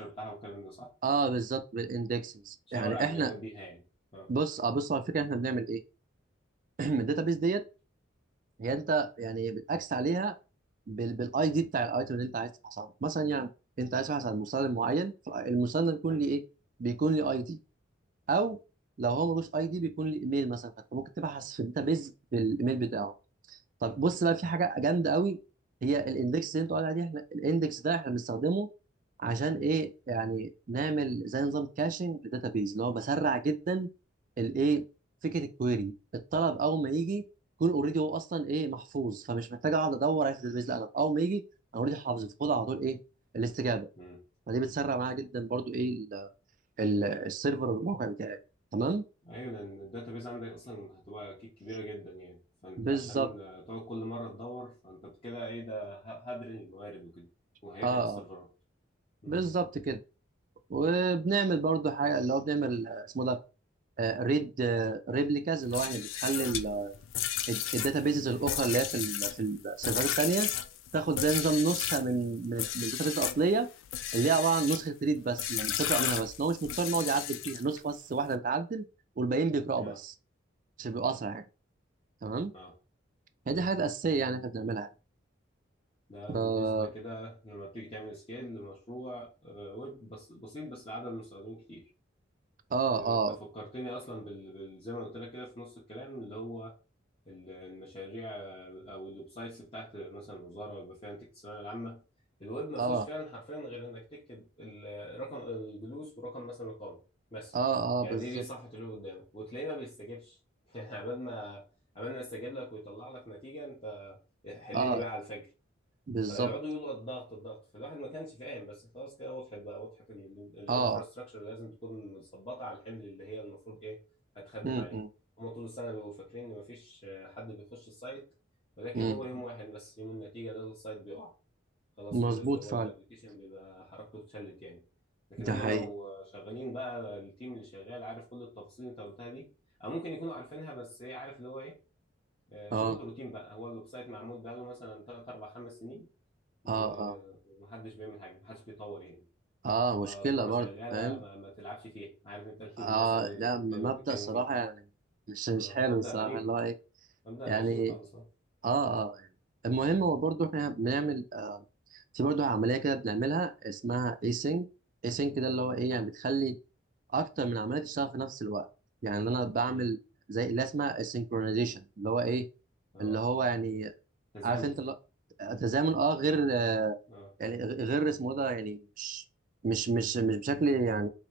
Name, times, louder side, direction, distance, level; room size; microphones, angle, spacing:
voice 1, 0.0-0.9 2.7-3.8 4.1-4.3 16.1-16.2 44.0-44.2 49.2-57.3 57.6-58.5 59.2-59.4 79.8-80.0 82.5-82.7 86.1-91.9 92.9-96.8 97.3-102.0 102.4-107.0 107.3-107.5 108.0-110.4 110.7-114.2 114.4-115.5 116.3-124.0 124.3-125.0 125.4-128.3 128.8-131.3 132.0-134.8 135.3-139.5 139.8-141.8 142.5-146.1 146.6-149.2 150.0-154.5 155.5-156.5 157.2-158.2 169.7-169.9 172.9-173.3 174.3-174.8 177.1-177.3, equal, 30° left, 0.9 m, -42 dB
voice 2, 1.0-3.3 4.3-5.8 6.8-7.6 8.6-10.3 10.9-13.5 13.8-16.4 16.8-17.6 18.3-18.6 19.0-23.1 23.5-25.4 25.8-28.7 29.2-33.9 34.4-34.8 35.2-37.3 37.6-41.4 41.7-43.0 43.3-43.9 44.5-46.3 46.8-48.4 48.7-49.1 52.8-53.3 57.8-58.2 59.3-60.0 60.7-63.4 64.0-66.9 67.5-70.5 70.9-73.7 74.1-78.9 79.2-80.1 80.8-81.4 82.2-82.5 83.5-84.9 86.3-86.9 92.7-93.4 102.8-103.0 107.5-108.4 114.7-115.0 116.1-116.5 120.7-121.0 124.6-125.1 128.9-129.2 132.1-132.9 135.5-135.9 142.7-143.0 146.7-147.1 149.6-151.2 152.8-154.7 155.3-156.7 157.5-158.0 158.6-159.3 159.6-161.6 162.1-164.7 165.0-166.6 167.1-168.7 169.0-170.0 170.3-172.5 173.0-173.9 174.4-174.9 175.4-177.0 177.4-179.2 179.6-181.1, right 4 dB, 40° right, 0.3 m, -30 dB
sound 1, 65.6-72.1 72.5-73.4 73.9-74.9 75.4-77.8, left 11 dB, 85° left, 0.3 m, -34 dB
3.2 x 3.1 x 3.0 m
head